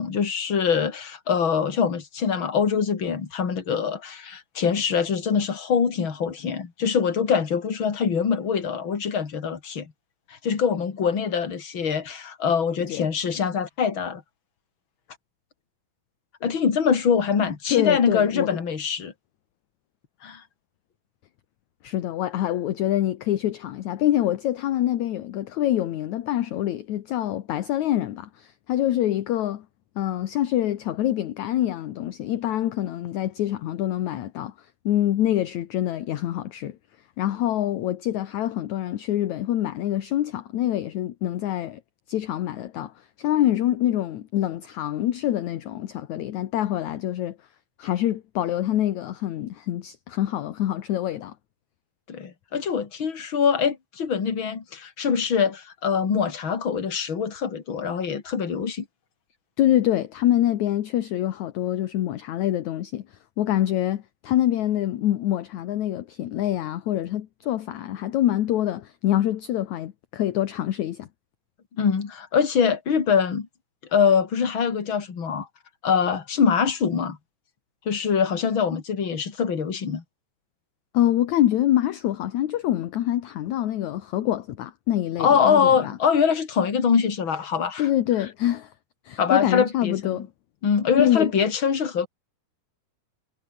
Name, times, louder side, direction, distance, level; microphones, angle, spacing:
voice 1, 0.0-9.9 10.3-14.2 16.4-19.1 20.2-20.4 52.1-58.8 71.8-73.5 73.9-75.5 75.8-77.2 77.8-80.0 85.2-87.9 89.2-90.3 90.6-92.1, left 6 dB, 35° left, 3.2 m, -23 dB
voice 2, 17.7-18.6 21.8-29.7 30.0-34.5 34.9-36.8 37.2-41.8 42.1-47.4 47.8-51.3 59.6-63.0 63.4-71.1 80.9-86.0 87.8-88.7 89.1-90.3 91.0-91.3, left 12 dB, 65° left, 2.2 m, -25 dB
omnidirectional pair, 4.2 m